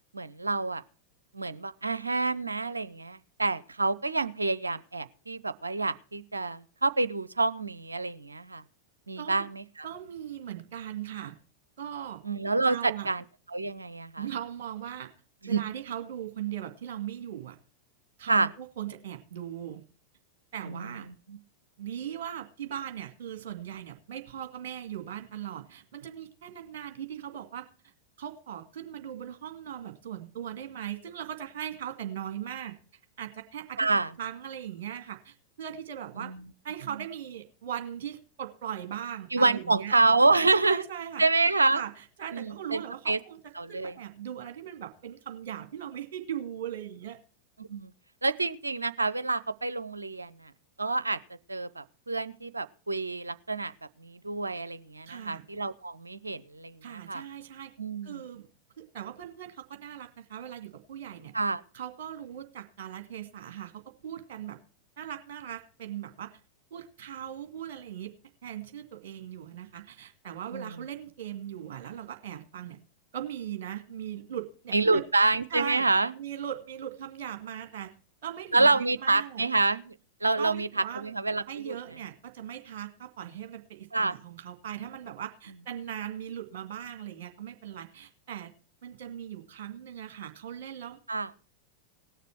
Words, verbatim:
เหมือนเราอะเหมือนบอกอาห้ามนะอะไรอย่างเงี้ยแต่เขาก็ยังพยายามแอบที่แบบว่าอยากที่จะเข้าไปดูช่องนี้อะไรอย่างเงี้ยค่ะมีก็บ้างไหมคะก็มีเหมือนกันค่ะก็อืมแล้วเราเราอะจัดการกับเขายังไงอะคะเรามองว่าเวลาที่เขาดูคนเดียวแบบที่เราไม่อยู่อะเขาค่ะก็คงจะแอบดูแต่ว่าอืมดีว่าที่บ้านเนี่ยคือส่วนใหญ่เนี่ยไม่พ่อก็แม่อยู่บ้านตลอดมันจะมีแค่นานๆทีที่เขาบอกว่าเขาขอขึ้นมาดูบนห้องนอนแบบส่วนตัวได้ไหมซึ่งเราก็จะให้เขาแต่น้อยมากอาจจะแค่อาทิตย์ค่ะละครั้งอะไรอย่างเงี้ยค่ะเพื่อที่จะแบบว่าอืให้เขาได้มมีวันที่ปลดปล่อยบ้างมีวันอะไรอย่างเงี้ยของเขา ใช่ๆ ค่ะใช่ไหมคะค่ะใช่แต่อืมเป็นสเขาก็รู้แหละว่าเปซของเขาคงจะเขาด้วย ขึ้นมาแอบดูอะไรที่มันแบบเป็นคำหยาบที่เราไม่ให้ดูอะไรอย่างเงี้ยอืมแล้วจริงๆนะคะเวลาเขาไปโรงเรียนน่ะก็อาจจะเจอแบบเพื่อนที่แบบคุยลักษณะแบบนี้ด้วยอะไรอย่างเงี้ยนะค่ะ คะที่เรามองไม่เห็นอะไรอย่างเงี้ค่ะยค่ะใช่อืมๆคือพแต่ว่าเพื่อนๆเขาก็น่ารักนะคะเวลาอยู่กับผู้ใหญ่เนี่ยค่ะเขาก็รู้จักกาลเทศะอะค่ะเขาก็พูดกันแบบน่ารักๆเป็นแบบว่าพูดเขาพูดอะไรอย่างงี้แทแทนชื่อตัวเองอยู่อะนะคะแต่ว่าเวลาเขาเล่นอืมเกมอยู่อะแล้วเราก็แอบฟังเนี่ยก็มีนะมีหลุดเนี่ยมีหลุเพื่อนดบ้างใช่ใช่ไหมคะมีหลุดมีหลุดคำหยาบมาแต่ก็ไม่แล้วเราถือว่าเยอะมามีทักไหมกคะเราก็เรามีทักถ้าเกิดว่าเขาไหมคะเวลาถ้าเยอะเขาหลุดเนี่ยก็จะไม่ทักก็ปล่อยให้มันเป็นอิสค่ะระของเขาไปถ้ามันแบบว่า อืมนานๆมีหลุดมาบ้างอะไรอย่างเงี้ยก็ไม่เป็นไรแต่มันจะมีอยู่ครั้งหนึ่งอะค่ะเขาเล่นแล้วค่ะ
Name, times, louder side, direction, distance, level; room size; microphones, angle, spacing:
voice 1, 0.1-0.8 1.3-8.6 9.1-9.8 12.2-13.2 13.5-14.3 15.4-15.6 18.3-18.5 20.6-21.0 21.3-21.4 33.8-34.1 36.2-36.4 39.3-40.8 41.2-41.8 42.3-43.2 43.6-43.9 47.6-47.9 48.2-50.5 50.8-51.2 51.5-53.7 54.0-57.2 57.8-58.2 61.3-61.6 70.5-70.8 74.7-76.1 78.5-79.9 80.2-81.7 83.9-84.2 91.1-91.3, right 3 dB, 80° right, 0.6 m, -27 dB
voice 2, 9.2-9.5 9.8-11.3 11.8-12.2 12.6-13.1 14.2-15.1 15.5-17.6 18.2-19.8 20.5-21.1 21.8-27.9 28.2-32.8 33.2-33.9 34.2-36.3 36.6-40.0 40.3-41.2 41.7-43.4 43.7-47.2 55.1-55.4 56.8-57.7 58.0-58.5 58.8-61.3 61.7-64.6 65.0-66.4 66.7-68.1 68.4-72.8 73.1-75.1 75.5-75.8 76.2-77.9 78.2-79.4 80.4-81.1 81.5-88.5 88.8-91.0, right 10 dB, 55° right, 2.2 m, -39 dB
18.5 x 6.7 x 4.6 m
figure-of-eight pair, 90°, 0 cm